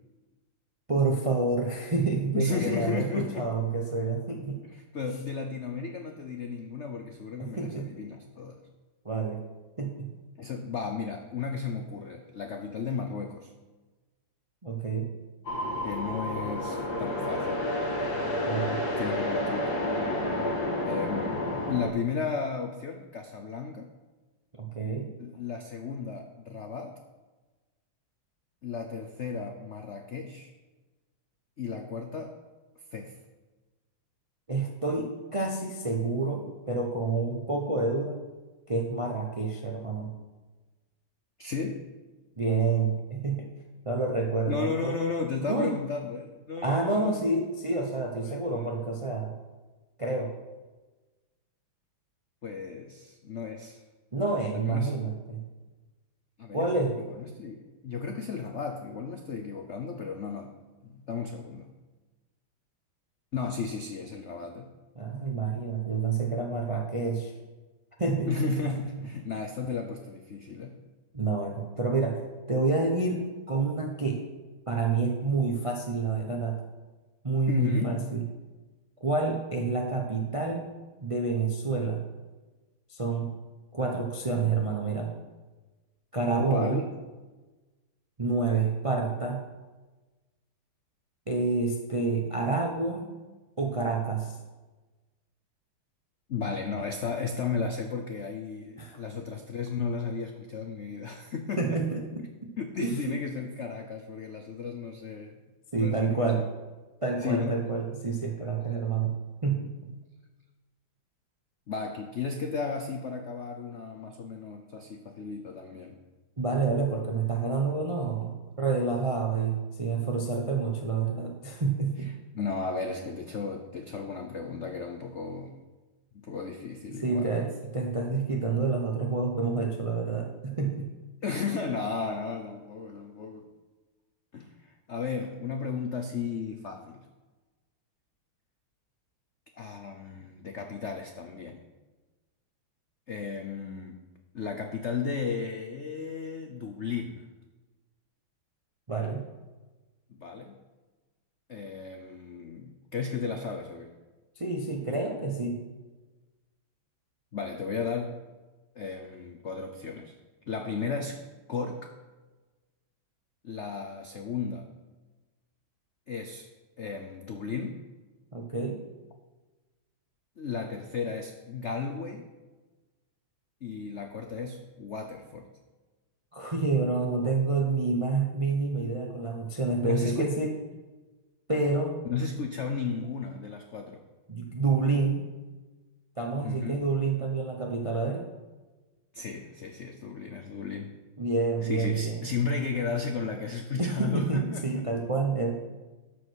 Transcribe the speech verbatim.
Por favor, venga que la he escuchado, aunque sea. Pero de Latinoamérica no te diré ninguna porque seguro que me las adivinas todas. Vale. Eso- va, mira, una que se me ocurre. La capital de Marruecos, Ok, que no es tan fácil. vale. Tiene algún truco. Em, la primera opción, Casablanca. Ok, La segunda, Rabat. La tercera, Marrakech. Y la cuarta, Fez. estoy casi seguro, pero con un poco de duda, que es Marrakech, hermano. ¿Sí? Bien, no lo No, no, recuerdo. no, no, no, te estaba No. preguntando, ¿eh? No, no, Ah, no, no, no, no. sí, sí, o sea, estoy Joder, seguro, porque, joder. o sea, creo. Pues no es. No es, Al menos, imagínate. a ¿Cuál ver, es? igual me estoy. Yo creo que es el Rabat, igual me estoy equivocando, pero no, no. Dame un segundo. No, sí, sí, sí, es el Rabat, ¿eh? Ah, imagínate, yo pensé que era Marrakech. Nada, esta te la he puesto difícil, ¿eh? No, bueno, pero mira, te voy a ir con una que para mí es muy fácil, la verdad. Muy, muy Ujú. fácil. ¿Cuál es la capital de Venezuela? Son cuatro opciones, hermano. Mira, ¿Cuál? Carabobo, Nueva Esparta, este, Aragua o Caracas. Vale, no, esta, esta me la sé porque hay las otras tres no las había escuchado en mi vida. Tiene que ser Caracas, porque las otras no sé, Sí, no sé tal ni qué cual. son. Tal Sí, cual, tal ¿no? cual. Sí, sí, es Caracas, hermano. Va, ¿que ¿quieres que te haga así para acabar una más o menos así facilita también? Vale, vale, porque me estás ganando uno relajado y sin esforzarte mucho, la verdad. No, a ver, es que te he hecho, te he hecho alguna pregunta que era un poco, un poco difícil Sí, te, igual. te estás desquitando de los otros juegos que hemos hecho, la verdad. No, no, tampoco, tampoco. A ver, una pregunta así fácil. Am, de capitales también. Em, la capital de Dublín, Vale. ¿vale? Em, ¿crees que te la sabes o qué? Sí, sí, creo que sí. Vale, te voy a dar em, cuatro opciones. La primera es Cork, la segunda es em, Dublín, Ok. la tercera es Galway y la cuarta es Waterford. Oye, bro, no tengo ni más mínima idea con las opciones. ¿No has Pensé que escu- sí, pero no has escuchado ninguna de las cuatro? Dublín, estamos a decir que es Ujú. Dublín también la capital, a ver. Sí, sí, sí, es Dublín, es Dublín. Bien, Sí, sí, bien, sí, bien. siempre hay que quedarse con la que has escuchado. Sí, tal cual. eh.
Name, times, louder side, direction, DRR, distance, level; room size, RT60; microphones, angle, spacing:
voice 1, 0.9-4.6 7.4-7.9 9.0-9.4 9.8-10.1 14.6-15.1 18.4-18.9 24.5-25.1 34.5-38.2 38.7-40.2 42.4-43.5 43.8-45.0 45.4-45.7 46.6-49.4 50.0-50.3 54.1-55.4 56.5-56.9 65.0-67.3 68.0-68.5 69.0-69.1 71.1-74.2 74.7-76.6 77.2-78.2 79.0-80.7 81.0-82.0 82.9-83.3 83.7-85.1 86.1-86.8 88.2-89.5 91.3-93.1 93.6-94.4 98.8-99.0 101.6-102.5 102.8-103.2 105.7-106.4 107.0-109.9 116.4-122.1 126.9-130.9 148.9-149.3 154.4-155.6 168.3-168.8 176.3-180.5 181.5-182.0 184.3-185.3 186.2-188.3 191.2-192.2 193.8-195.5, right 4 dB, 55° right, 2 dB, 0.3 m, -28 dB
voice 2, 2.3-3.5 4.6-8.6 10.4-13.5 15.8-17.6 19.0-19.8 20.8-23.9 25.2-27.0 28.6-30.5 31.6-32.4 32.9-33.1 41.4-41.9 44.5-47.2 48.2-48.7 52.4-53.8 54.5-54.9 56.4-56.7 57.0-60.5 60.8-61.7 63.3-64.7 68.3-70.8 77.5-78.0 86.4-86.9 96.3-101.8 102.6-105.4 105.8-106.5 107.2-107.6 111.7-116.0 122.3-125.6 126.1-127.4 131.2-133.5 134.3-137.1 139.6-141.6 143.1-143.9 144.3-147.3 150.1-150.6 151.5-153.9 157.3-158.1 158.8-160.1 160.5-161.9 163.4-164.7 166.1-166.5 166.8-167.8 170.4-172.3 173.6-175.5 179.9-180.3 182.0-184.0 186.4-186.8 189.1-190.9 191.6-194.8, left 5 dB, 85° left, 4 dB, 0.6 m, -34 dB
sound 1, 15.5-21.9, left 1 dB, 50° left, 2.0 m, -30 dB
13.0 x 4.9 x 6.3 m, 1.2 s
omnidirectional pair, 2.3 m